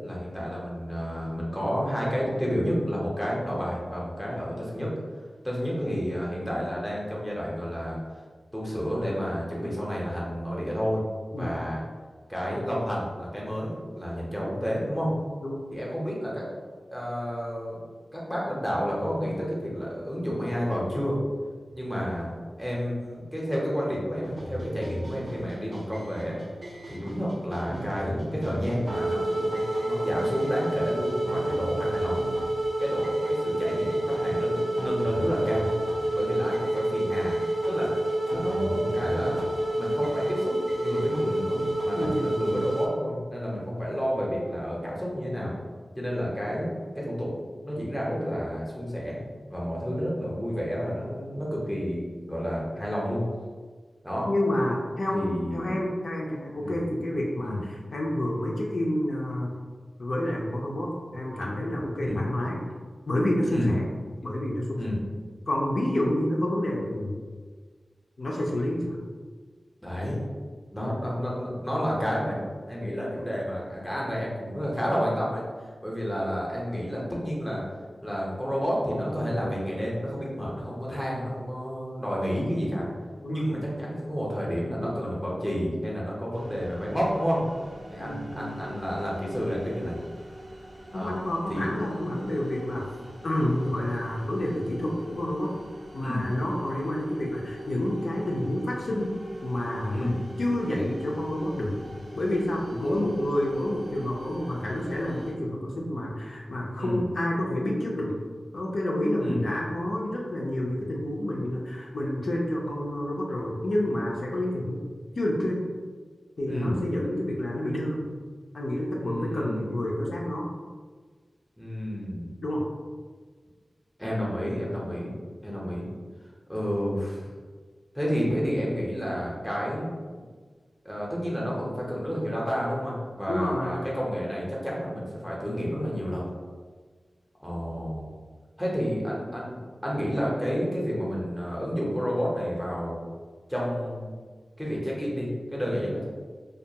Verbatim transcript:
Là hiện tại là mình, ờ, mình có hai cái tiêu biểu nhất là một cái Nội Bài và một cái ở Tân Sơn Nhất. Tân Sơn Nhất thì, ờ, hiện tại là đang trong giai đoạn, gọi là, tu sửa để mà chuẩn bị sau này là thành nội địa thôi. Ừm. Và cái Long Thành là cái mới là dành cho quốc tế, đúng hông? Đúng, thì em không biết là các, ờ, các bác lãnh đạo là có nghĩ tới cái việc là ứng dụng A I vào chưa? Nhưng mà em cái theo cái quan điểm của em, theo cái trải nghiệm của em khi mà em đi Hồng Kông về á, thì đúng thật là cái cái thời gian mà nó giảm xuống đáng kể luôn và cái độ hài lòng, cái độ cái sự trải nghiệm của khách hàng nâng nâng lên rất là cao. Bởi vì là anh phải phiền hà, tức là nó nói một cái là mình không phải tiếp xúc người với người nữa, mà nó chỉ là người với robot thôi, nên là mình không phải lo về việc là, ờ, cảm xúc như thế nào. Cho nên là cái cái thủ tục nó diễn ra rất là suôn sẻ và mọi thứ nó rất là vui vẻ và nó nó cực kỳ, gọi là, hài lòng luôn. Đó. Nhưng mà theo Thì theo em theo em thì ô kê, thì cái việc mà em vừa mới check-in, ờ, với lại con robot, em cảm thấy là ô kê, thoải mái, bởi vì nó suôn sẻ, Ừm. bởi vì nó suôn sẻ. Ừm. Còn ví dụ như nó có vấn đề gì, nó sẽ xử lý sao? Đấy, đó, đó, nó nó là cái mà em nghĩ là chủ đề mà cả cả anh và em cũng rất là khá là quan tâm ấy. Bởi vì là là em nghĩ là tất nhiên là là con robot thì nó có thể làm việc ngày đêm, nó không biết mệt, nó không có than, nó không có đòi nghỉ cái gì cả. Nhưng mà chắc chắn sẽ có một thời điểm là nó cần được bảo trì hay là nó có vấn đề về máy móc, đúng không? Thì anh anh anh là làm kỹ sư anh biết cái này. Ờ, Không không thì hẳn là không hẳn về việc là, ừm, gọi là, vấn đề về kỹ thuật của con robot, mà Ừm. nó còn liên quan đến việc là những cái tình huống phát sinh mà mình Ừm. chưa dạy cho con robot được. Bởi vì sao? Mỗi một người, mỗi một trường hợp, mỗi một hoàn cảnh sẽ là những cái trường hợp phát sinh mà mà không Ừm. ai có thể biết trước được. Ô kê, đồng ý là mình Ừm. đã có rất là nhiều những cái tình huống mình mình train cho con robot rồi, nhưng mà sẽ có những tình huống chưa được train thì nó Ừm. sẽ dẫn đến cái việc là nó bị hư. Anh nghĩ là chắc vẫn phải cần một Ừm. người quan sát nó. Ừm. Đúng không? Em đồng ý, em đồng ý, em đồng ý. Ừ, thế thì thế thì em nghĩ là cái, ờ, tất nhiên là nó vẫn phải cần rất là nhiều data, đúng không anh? Và Đúng rồi. và cái công nghệ này chắc chắn là mình sẽ phải thử nghiệm rất là nhiều lần. Ồ, thế thì anh anh anh nghĩ là cái cái việc mà mình, ờ, ứng dụng con robot này vào trong cái việc check-in đi, cái đơn giản nhất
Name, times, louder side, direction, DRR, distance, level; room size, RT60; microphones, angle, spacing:
voice 1, 0.0-4.9 5.4-8.0 8.5-11.0 11.3-11.8 12.3-15.1 15.7-16.5 16.9-17.8 18.1-21.2 21.7-22.3 22.6-26.4 26.9-32.2 32.8-35.7 36.1-37.4 37.7-37.9 38.3-39.5 39.8-40.5 40.8-45.5 46.0-47.3 47.6-49.2 49.5-53.2 54.0-54.3 55.1-55.7 56.6-56.8 57.4-57.6 62.0-62.2 63.5-63.7 64.8-65.0 69.8-70.2 70.7-72.4 72.7-77.6 78.0-82.9 83.3-87.4 87.9-90.0 90.9-91.1 91.5-91.7 96.0-96.2 99.9-100.1 102.6-103.1 106.8-107.0 109.2-109.4 116.4-116.7 119.0-119.8 121.6-122.3 124.0-125.1 125.4-125.9 126.5-127.3 127.9-129.9 130.8-136.3 137.4-138.1 138.6-143.0 143.5-144.1 144.6-146.0, equal, ahead, -5 dB, 0.6 m, -30 dB
sound 1, 24.2-42.9, right 1 dB, 40° right, 0.3 m, -29 dB
voice 2, 54.3-59.5 60.0-62.6 63.1-63.9 64.2-64.8 65.5-67.1 68.2-69.0 83.2-83.5 88.0-88.6 90.9-92.9 93.2-95.5 95.9-99.1 99.4-101.8 102.1-108.2 108.5-114.8 115.2-115.6 116.4-118.1 118.5-120.5 122.4-122.7 133.3-133.8, left 1 dB, 70° left, -3 dB, 0.4 m, -29 dB
sound 2, 86.3-105.3, right 1 dB, 70° right, 0.7 m, -44 dB
2.3 x 2.2 x 2.7 m, 1.5 s
wide cardioid pair, 95°, 0 cm